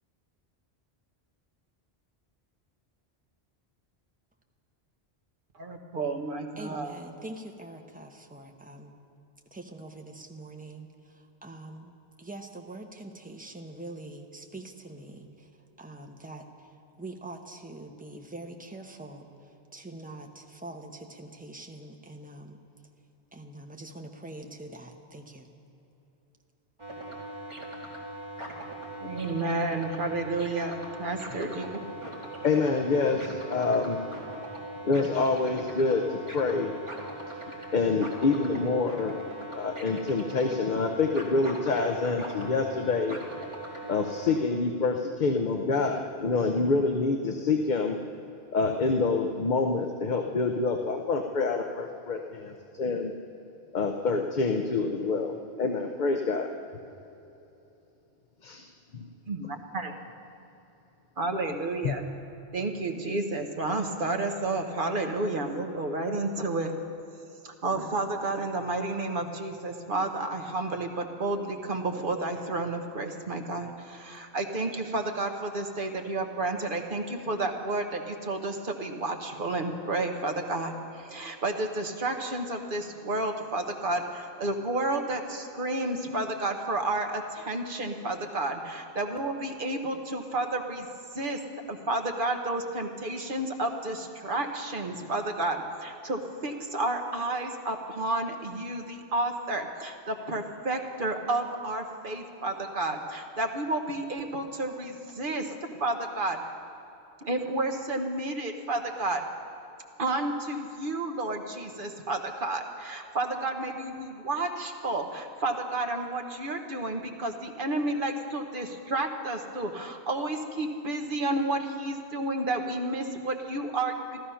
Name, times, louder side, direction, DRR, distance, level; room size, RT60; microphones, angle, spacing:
voice 1, 5.5-6.9 29.0-31.8 59.3-59.9 61.2-62.1 62.5-66.7 67.4-90.9 91.1-91.4 91.7-106.5 107.2-109.2 110.0-124.3, right 2 dB, 55° right, 4 dB, 1.2 m, -31 dB
voice 2, 6.6-8.9 9.5-11.9 12.2-15.5 15.8-22.6 23.3-25.5, right 2 dB, 10° right, 3 dB, 0.8 m, -44 dB
sound 1, 26.8-44.4, right 1 dB, 30° right, 1.7 m, -40 dB
voice 3, 32.4-34.0 34.8-36.7 37.7-39.2 39.5-43.2 43.9-48.0 48.5-53.1 53.7-56.5 58.4-58.6 58.9-59.1 61.8-61.9, left 4 dB, 50° left, 4 dB, 0.8 m, -27 dB
15.0 x 13.0 x 5.6 m, 3.0 s
omnidirectional pair, 1.1 m